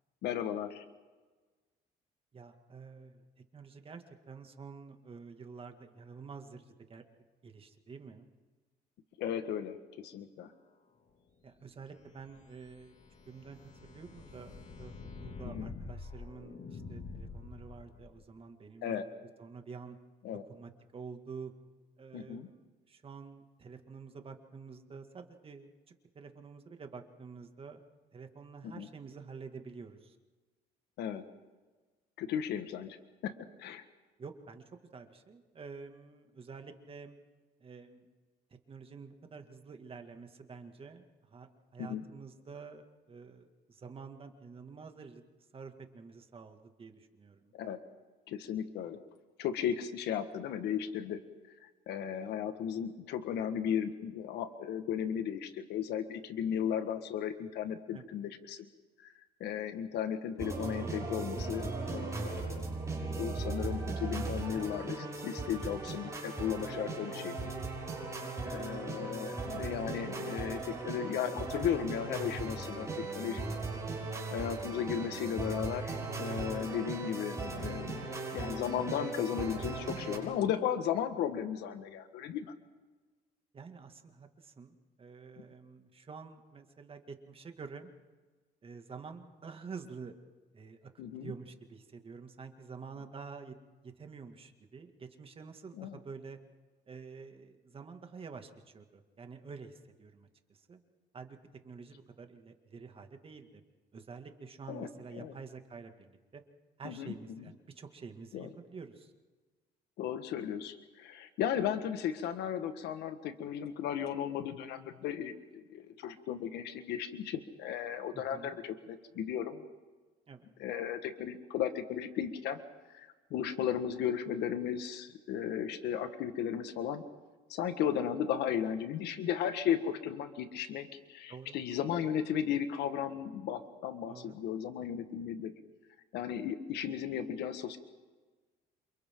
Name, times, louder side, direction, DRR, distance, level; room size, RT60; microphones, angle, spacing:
voice 1, 0.2-0.8 9.2-9.8 10.0-10.5 15.5-15.7 18.8-19.0 20.2-20.4 22.1-22.5 28.6-28.9 31.0-31.2 32.2-33.0 33.2-33.3 33.6-33.8 41.8-42.0 47.5-47.8 48.3-49.0 49.4-51.2 51.9-58.6 59.0-59.1 59.4-62.7 63.1-67.5 68.4-73.6 74.3-78.0 78.3-82.5 91.0-91.3 95.7-96.0 104.7-105.3 106.8-107.4 108.3-108.5 110.0-119.6 120.6-122.6 122.9-127.0 127.5-135.5 136.1-137.8, left 9 dB, 80° left, 9 dB, 1.7 m, -35 dB
voice 2, 2.3-3.2 3.5-7.0 7.4-8.3 11.4-12.9 13.3-19.0 19.4-20.0 20.4-21.5 22.0-25.7 26.1-27.8 28.1-30.2 34.2-37.2 37.6-38.1 38.7-45.2 45.5-47.5 57.9-58.1 68.2-68.6 83.5-87.9 88.6-90.1 90.5-93.6 93.8-96.4 96.9-100.8 101.1-101.4 101.6-103.6 103.9-106.4 106.8-109.1 118.1-118.6 120.3-120.5 131.3-131.6 134.1-134.4, right 5 dB, 35° right, 5 dB, 2.3 m, -49 dB
sound 1, 11.9-18.2, left 4 dB, 45° left, 2.7 m, -47 dB
sound 2, 60.4-80.2, right 3 dB, 20° right, 7.2 m, -38 dB
28.5 x 28.0 x 3.9 m, 1.3 s
cardioid pair, 110°, 17 cm